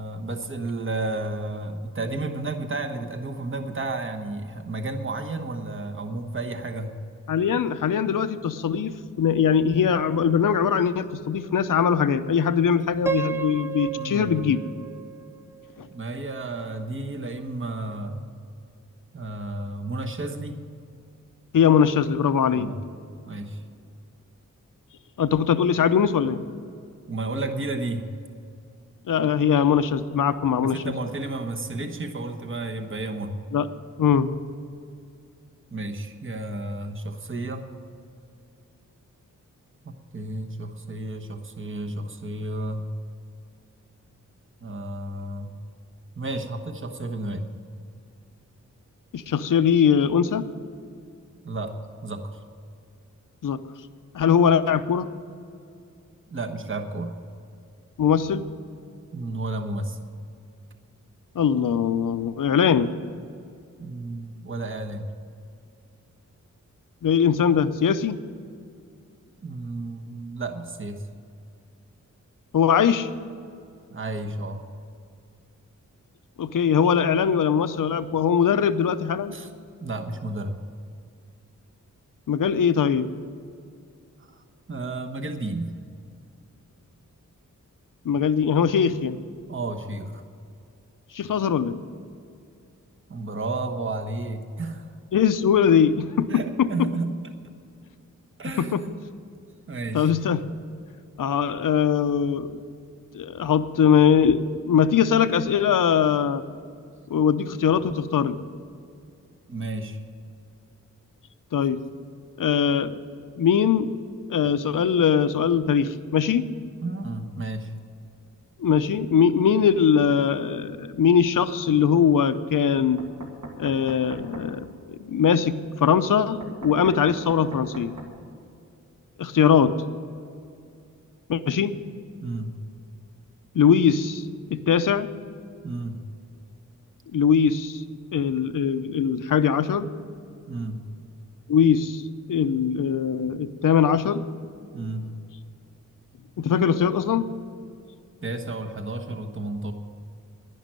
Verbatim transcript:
بس ال- التقديم البرنامج بتاعي اللي بتقدمه في البرنامج بتاعي يعني مجال معين ولا او ممكن في اي حاجه؟ حاليا حاليا دلوقتي بتستضيف، يعني هي عب- البرنامج عباره عن ان هي بتستضيف ناس عملوا حاجات، اي حد بيعمل حاجه بيه- بي- بيتشهر بتجيبه. ما هي دي لا اما آه، منى الشاذلي. هي منى الشاذلي، برافو عليك. ماشي. انت كنت هتقول لي سعاد يونس ولا ايه؟ وما اقول لك دي لا دي. لا، هي منى الشاذلي، معاكم مع منى بس انت ما الشاذلي. قلت لي ما مثلتش فقلت بقى يبقى هي منى. لا. امم ماشي يا شخصيه. اوكي شخصيه شخصيه شخصيه. آه ماشي حطيت شخصيه في دماغي. الشخصيه دي آه، انثى؟ لا ذكر. ذكر. هل هو لاعب كره؟ لا مش لاعب كوره. ممثل؟ ولا ممثل. الله، اعلامي؟ ولا اعلام. ده ايه الانسان ده، سياسي؟ مم، لا مش سياسي. هو عايش؟ عايش اه. اوكي، هو لا اعلامي ولا ممثل ولا لاعب كورة. هو مدرب دلوقتي حالا؟ لا مش مدرب. مجال ايه طيب؟ آه مجال ديني. مجال دي يعني هو شيخ يعني؟ اه شيخ. الشيخ الازهر ولا ايه؟ برافو عليك. ايه السهوله دي؟ طب ماشي. استنى. اه آه، احط ما, ما تيجي اسالك اسئله واديك اختيارات وتختار لي. ماشي. طيب. آه مين آه سؤال سؤال تاريخي، ماشي؟ مم، ماشي. ماشي. مي- مين ال آه، مين الشخص اللي هو كان آه ماسك فرنسا وقامت عليه الثوره الفرنسيه؟ اختيارات، ماشي؟ مم، لويس التاسع، مم، لويس ال- ال- الحادي عشر، مم، لويس ال- آه، الثامن عشر. مم. انت فاكر الاختيارات اصلا؟ التاسع والحداشر والتمنتاشر.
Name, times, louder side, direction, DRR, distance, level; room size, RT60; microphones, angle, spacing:
voice 1, 0.0-7.0 13.9-14.4 15.9-18.3 19.1-20.6 22.5-22.8 23.3-23.6 27.1-28.0 30.6-33.4 35.7-37.7 39.8-42.9 44.6-45.5 46.1-47.5 51.4-52.4 56.3-57.1 59.1-60.0 63.8-65.1 69.4-71.0 73.9-74.6 79.3-79.5 79.8-80.6 84.3-84.4 84.7-85.7 89.5-90.2 93.1-94.9 96.3-97.2 98.4-98.9 99.7-100.1 109.5-110.0 116.8-117.7 132.2-132.5 135.6-136.0 140.5-140.8 144.7-145.1 148.2-149.7, right 2 dB, 40° right, 5 dB, 1.2 m, -32 dB
voice 2, 7.3-14.6 15.8-15.9 21.5-22.7 25.2-26.4 29.1-30.8 33.5-33.7 34.0-34.3 49.1-50.4 53.4-53.6 54.1-55.1 58.0-58.4 61.4-62.9 67.0-68.2 72.5-73.1 76.4-79.3 82.3-83.1 88.0-89.2 91.1-91.8 95.1-96.3 96.6-96.7 98.6-98.8 99.9-100.4 101.2-102.6 103.1-106.4 107.1-108.4 111.5-111.8 112.4-112.9 113.4-113.9 114.3-116.4 118.6-123.0 123.6-125.6 125.8-127.9 129.2-129.7 131.3-131.7 133.5-134.2 134.5-135.1 137.1-137.8 138.1-139.9 141.5-142.0 142.3-144.2 146.4-147.3, left 7 dB, 90° left, 12 dB, 0.7 m, -21 dB
Piano, 13.1-16.1, right 7 dB, 10° right, 0.4 m, -32 dB
Knock, 122.8-124.5 126.4-128.1, right 1 dB, 70° right, 2.4 m, -40 dB
11.0 x 11.0 x 7.6 m, 2.4 s
wide cardioid pair, 100°, 31 cm